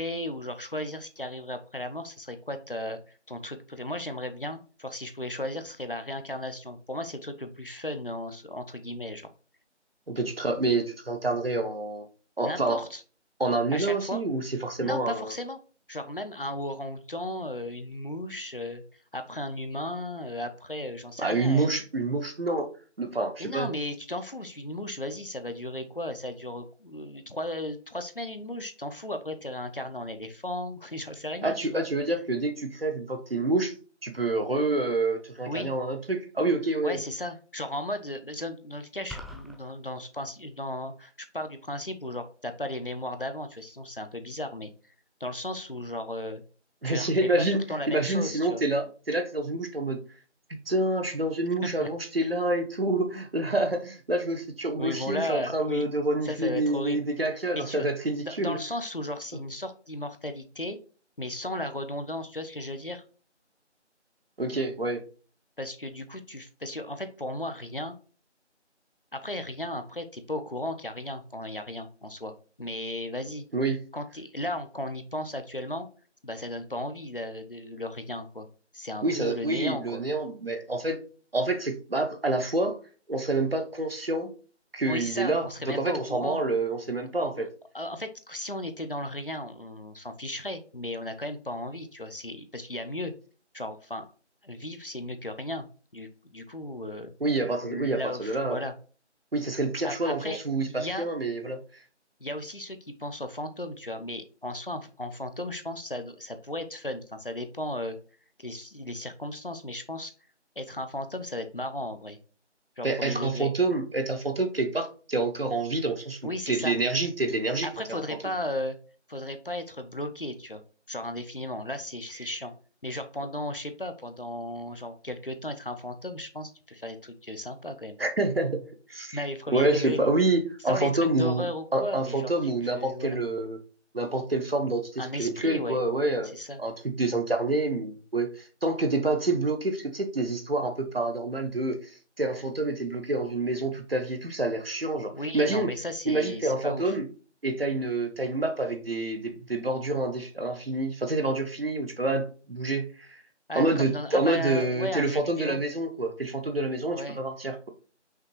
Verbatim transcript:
ou genre choisir ce qui arriverait après la mort, ce serait quoi ta ton truc pré moi j'aimerais bien, genre si je pouvais choisir, ce serait la réincarnation. Pour moi, c'est le truc le plus «fun» en s entre guillemets, genre. OK, tu te ré mais tu te réincarnerais en en enfin, N'importe, en un à humain chaque aussi fois. ou c'est Non, forcément pas un forcément. Genre même un orang-outan, heu, une mouche, heu, après un humain, heu, après, heu, j'en sais ah une rien, heu mouche une mouche non, ne enfin, je Mais sais non, pas. mais tu t'en fous, c'est une mouche, vas-y, ça va durer quoi? Ça dure, heu, trois, heu, trois semaines une mouche, t'en fous, après tu es réincarné en éléphant, j'en sais Ah rien. tu ah tu veux dire que dès que tu crèves, une fois que tu es une mouche, tu peux re heu, te réincarner Oui, en un autre truc? Ah oui, OK, ouais, ouais, ouais. c'est ça. Genre en mode, heu, bah, ça dans le cas, je dans dans ce princi dans je pars du principe où genre tu as pas les mémoires d'avant, tu vois? Sinon c'est un peu bizarre, mais dans le sens où genre, heu, tu Si refais pas tout imagine le temps la même imagine chose, tu sinon tu vois? es là tu es là, tu es dans une mouche, tu es en mode: «Putain, je suis dans une mouche, avant j'étais là et tout, là là je me fais Oui, bon turbo-chier, je suis en là, train de oui, de ça, ça renifler va être des horrible. des caca», Mais genre tu ça va être dans dans le ridicule. sens où genre c'est une sorte d'immortalité, mais sans la redondance, tu vois ce que je veux dire? OK, ouais. Parce que du coup tu f parce qu'en fait pour moi rien après rien, après tu es pas au courant qu'il y a rien, quand il y a rien en soi. Mais vas-y, Oui. quand tu es là, on quand on y pense actuellement, bah, ça donne pas envie de de le rien, quoi. C'est un Oui, peu ça le oui, néant, le quoi. néant, mais en fait en fait, c'est que, bah, à la fois, on serait même pas conscient Oui, c'est qu'il est ça, on là, serait donc en même fait, pas au on s'en courant. branle, heu, on sait même pas, en fait. En en fait, si on était dans le rien, on s'en ficherait, mais on a quand même pas envie, tu vois? C'est parce qu'il y a mieux. Genre, enfin, vivre, c'est mieux que rien. Du du coup, heu, Oui, à partir de oui, à là où partir de f là, voilà. oui, ça serait le pire A choix dans le sens après, où il se il passe y a rien, mais voilà. il y a aussi ceux qui pensent aux fantômes, tu vois? Mais en soi, en f en fantôme, je pense ça d ça pourrait être fun. Enfin, ça dépend, heu, les ci les circonstances, mais je pense être un fantôme, ça va être marrant en vrai, genre Beh, premier être un degré. fantôme être un fantôme, quelque part, tu es encore en vie dans le sens Oui, où c'est tu es de ça. l'énergie tu es de l'énergie quand Après tu es un faudrait fantôme. pas, heu, faudrait pas être bloqué, tu vois? Genre indéfiniment. Là, c'est c'est chiant. Mais genre pendant, je sais pas, pendant genre quelque temps, être un fantôme, je pense tu peux faire des trucs, heu, sympas quand même. Non mais premier Ouais, je sais pas, degré. oui, un Sans les trucs fantôme d'horreur ou ou un quoi, un mais genre fantôme tu ou peux n'importe quelle, voilà. heu, n'importe quelle forme d'entité Un esprit, spirituelle, ouais, quoi, ouais, heu, c'est ça. un truc désincarné, mmh, ouais. Tant que tu es pas, tu sais, bloqué, parce que tu sais, des histoires un peu paranormales de tu es un fantôme et tu es bloqué dans une maison toute ta vie et tout, ça a l'air chiant, genre. Oui, non, Imagine mais ça, imagine, c'est tu es un c'est pas ouf. fantôme et tu as une, heu, tu as une map avec des des des bordures indéf infinies, enfin, tu sais, des bordures finies où tu peux pas bouger. En Ah, mode, comme dans heu, ah en mode, bah, heu, ouais, tu es un le jeu fantôme de la vidéo. maison, quoi. Tu es le fantôme de la maison et tu peux pas Ouais. partir, quoi.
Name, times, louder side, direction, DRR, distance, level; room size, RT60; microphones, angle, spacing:
voice 1, 0.0-3.0 3.3-9.3 12.4-13.0 13.7-14.2 14.8-15.6 15.9-18.8 19.1-21.8 23.4-31.8 35.5-35.7 36.8-44.7 45.2-46.4 46.8-47.1 47.4-48.6 51.6-51.9 54.8-55.9 56.2-57.1 57.5-57.9 58.2-60.8 61.2-63.0 65.6-68.0 69.1-73.5 73.9-75.9 76.2-78.5 78.7-80.0 84.9-86.4 87.0-87.5 87.7-93.1 93.5-94.0 94.4-95.7 95.9-97.1 97.6-98.7 99.8-100.4 100.7-101.1 102.2-108.0 108.4-110.1 110.6-112.2 112.8-113.5 116.2-116.8 117.6-118.8 119.1-120.6 120.9-122.5 122.8-128.0 129.1-130.0 130.7-133.2 135.0-135.8 136.3-136.6 145.1-147.0 153.5-155.6 156.9-157.2, left 1 dB, 50° left, 8 dB, 0.5 m, -35 dB
voice 2, 10.1-12.1 12.4-12.8 13.4-15.3 21.2-22.7 23.0-23.7 31.4-33.7 34.0-37.0 46.8-50.0 50.5-58.6 64.4-65.0 73.5-73.8 79.0-81.0 81.3-82.8 83.1-84.3 84.7-87.5 97.2-98.6 99.3-101.6 112.8-116.2 116.5-118.0 128.0-129.2 129.5-131.5 131.7-133.6 133.9-136.3 136.6-141.9 142.2-145.7 146.1-147.1 147.4-153.2 153.5-157.7, right 2 dB, 55° right, 6 dB, 0.8 m, -27 dB
sound 1, 39.1-39.6, left 1 dB, ahead, 0.4 m, -40 dB
5.7 x 2.8 x 2.9 m, 0.38 s
figure-of-eight pair, 175°, 36 cm